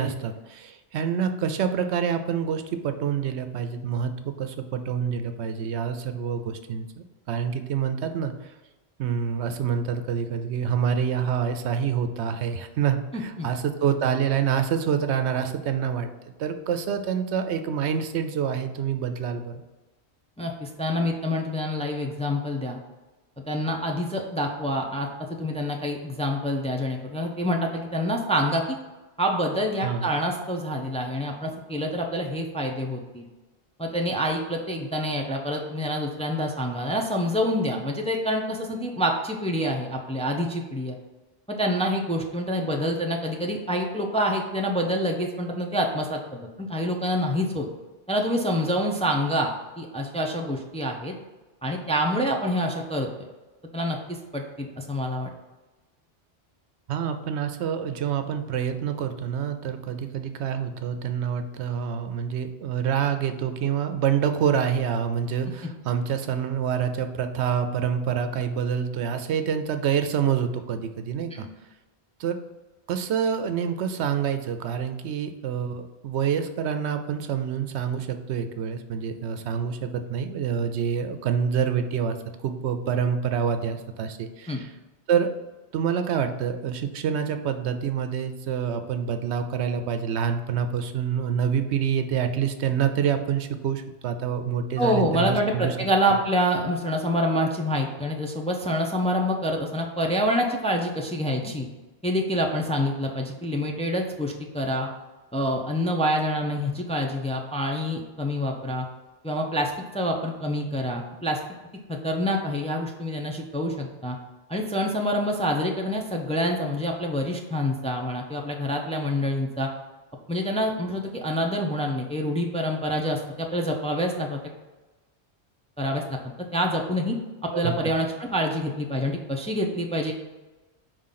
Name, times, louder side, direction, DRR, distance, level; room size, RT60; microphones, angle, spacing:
voice 1, 0.0-6.9 7.3-8.5 9.0-16.1 16.4-19.6 29.8-30.1 56.9-71.5 72.2-72.4 72.9-82.2 82.4-84.7 85.1-85.3 85.7-95.8 127.5-127.8, right 7 dB, 90° right, 8 dB, 0.9 m, -27 dB
voice 2, 13.1-13.5 20.4-22.8 23.5-25.1 25.4-28.6 29.2-33.3 33.8-40.9 41.5-47.7 48.1-51.1 51.6-53.1 53.7-55.3 71.3-71.5 84.5-84.6 94.8-101.7 102.0-104.9 105.3-108.9 109.2-111.4 111.9-114.2 114.5-119.7 120.3-124.4 125.8-126.0 126.5-127.1 127.5-130.1, equal, 10° left, 1 dB, 0.5 m, -27 dB
5.1 x 3.8 x 5.6 m, 1.2 s
omnidirectional pair, 1.1 m